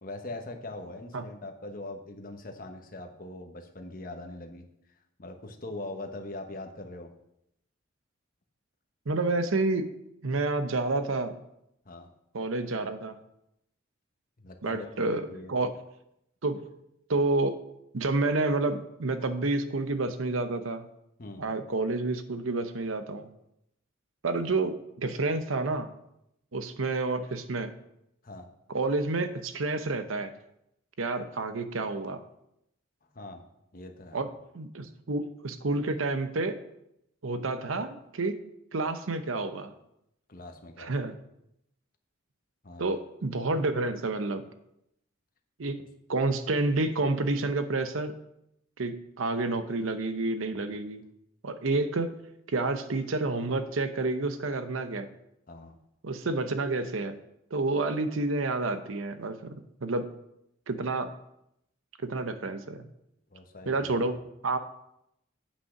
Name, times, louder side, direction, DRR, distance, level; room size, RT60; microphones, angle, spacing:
voice 1, 0.0-4.7 5.2-7.1 11.9-12.1 14.4-15.5 21.2-21.4 28.2-28.5 33.1-33.4 33.7-34.2 40.3-40.9 42.6-43.0 55.5-55.8 63.3-64.2, left 2 dB, 45° left, 4 dB, 1.1 m, -42 dB
voice 2, 9.1-9.9 10.2-11.3 12.3-13.2 14.6-15.7 16.4-16.6 17.1-17.6 17.9-20.9 21.4-23.3 24.2-25.9 26.5-27.7 28.7-30.3 31.0-32.2 34.1-36.6 37.2-38.4 38.7-39.7 40.8-41.2 42.8-44.4 45.6-45.8 46.1-48.1 48.8-51.0 51.4-52.2 52.5-55.1 56.0-57.2 57.5-59.6 59.8-60.1 60.7-61.1 62.0-62.9 63.7-64.6, right 3 dB, 85° right, 10 dB, 0.8 m, -29 dB
8.5 x 5.5 x 5.9 m, 0.80 s
head